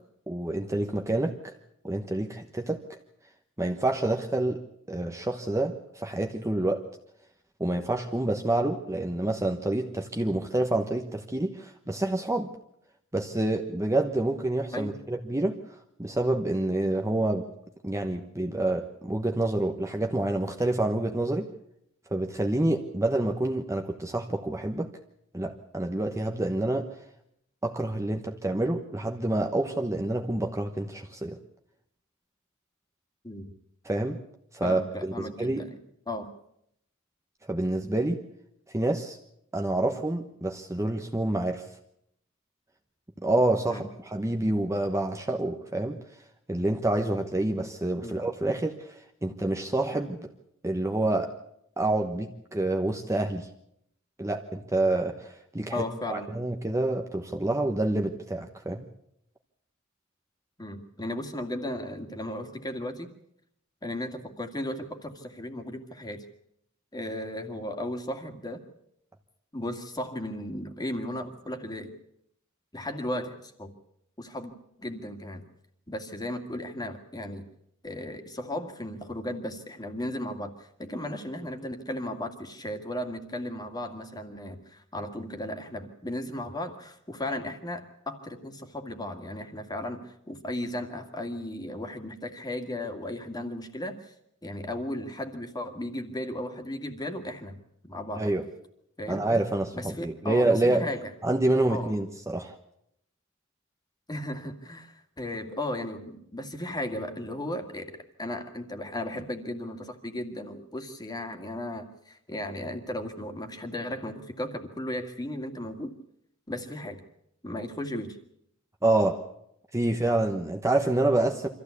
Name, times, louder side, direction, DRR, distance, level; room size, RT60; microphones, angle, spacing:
voice 1, 0.3-1.5 1.8-2.8 3.6-4.6 4.9-6.8 7.6-12.5 13.1-15.6 16.0-17.5 17.8-21.5 22.1-24.9 25.3-26.9 27.6-31.4 33.8-34.2 34.5-35.6 37.5-38.2 38.7-39.2 39.5-41.6 43.2-46.0 46.5-50.3 50.6-51.3 51.8-53.5 54.2-58.9 98.1-98.4 99.1-100.9 101.2-102.6 118.8-119.2 119.7-121.5, right 2 dB, 15° right, 3 dB, 1.1 m, -27 dB
voice 2, 34.6-35.8 36.1-36.3 43.7-43.8 48.0-48.2 55.7-56.3 60.6-63.1 63.8-66.2 66.9-68.6 69.5-71.9 72.7-73.7 74.2-74.5 74.8-75.5 75.9-77.5 77.8-94.1 94.4-97.6 97.8-98.3 99.0-99.3 99.7-101.1 101.7-102.0 104.1-116.0 116.5-117.0 117.4-118.2, left 1 dB, 20° left, 5 dB, 2.2 m, -35 dB
25.0 x 14.5 x 8.3 m, 0.75 s
head